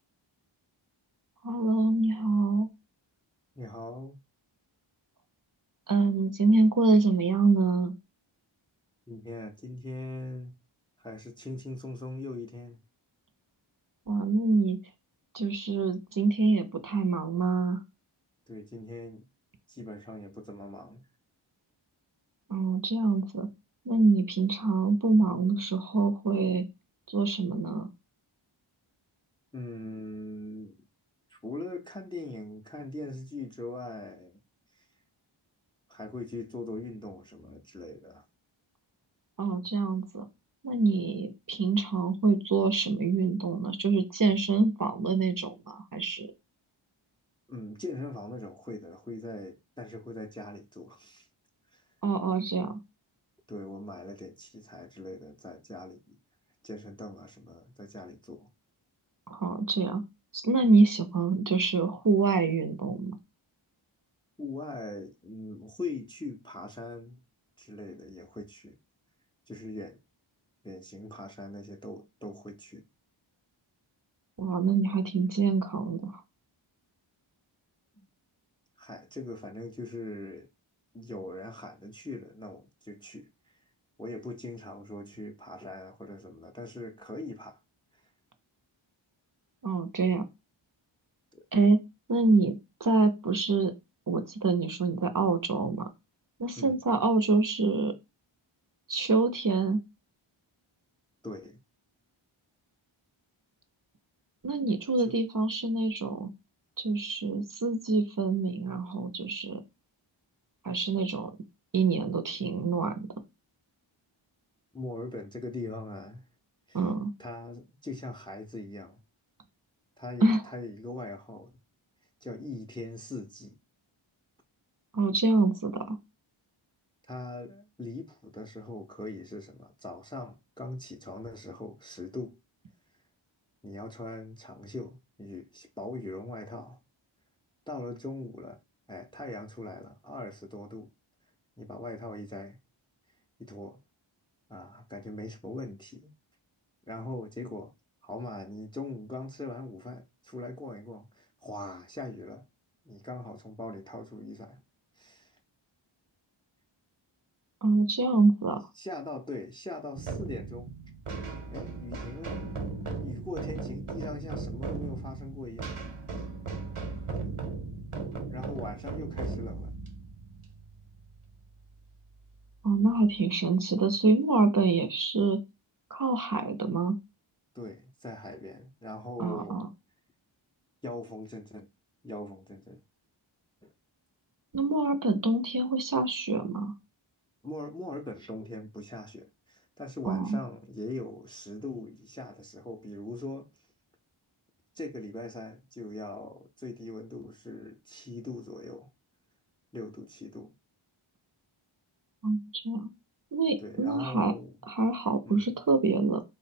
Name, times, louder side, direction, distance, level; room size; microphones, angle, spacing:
voice 1, 1.4-2.7 5.9-7.9 14.1-14.8 15.3-17.8 22.5-23.5 23.9-26.7 27.1-27.9 39.4-40.3 40.6-46.3 52.0-52.8 59.3-60.0 60.3-63.2 74.4-76.2 89.6-90.3 91.5-91.8 92.1-93.7 94.1-95.9 96.4-97.9 98.9-99.8 104.4-106.3 106.8-109.6 110.6-111.3 111.7-113.1 116.7-117.1 120.2-120.4 124.9-126.0 157.6-158.6 172.6-175.4 175.9-177.0 179.2-179.7 184.5-186.7 190.0-190.4 202.2-202.9 203.3-204.3 204.7-206.2, right 3 dB, 40° right, 0.6 m, -26 dB
voice 2, 3.6-4.2 9.1-10.6 11.0-12.8 18.5-19.2 19.7-21.0 29.5-30.8 31.3-34.4 34.7-34.9 35.9-38.3 47.5-51.3 51.7-51.8 53.5-56.2 56.6-58.5 64.4-67.2 67.6-68.8 69.5-70.0 70.6-72.8 78.0-78.1 78.8-80.5 80.9-83.3 84.0-87.6 87.9-88.0 91.3-91.4 96.6-96.8 101.2-101.6 105.1-105.2 114.7-116.3 116.7-116.9 117.2-119.0 120.0-121.5 122.2-123.5 127.1-132.4 133.6-136.8 137.7-138.6 138.9-140.9 141.6-142.6 143.4-143.8 144.5-146.1 146.9-147.7 148.0-152.5 152.9-154.6 155.0-155.4 158.8-160.8 161.5-162.4 163.0-165.8 168.3-169.7 177.5-179.7 180.8-181.7 182.0-182.8 183.6-183.7 187.4-193.6 194.7-198.9 199.7-200.5 203.6-204.6 205.3-205.5, left 2 dB, 10° left, 0.4 m, -41 dB
sound 1, 159.9-171.4, right 4 dB, 80° right, 0.9 m, -37 dB
3.4 x 2.1 x 4.2 m
wide cardioid pair, 40°, 50 cm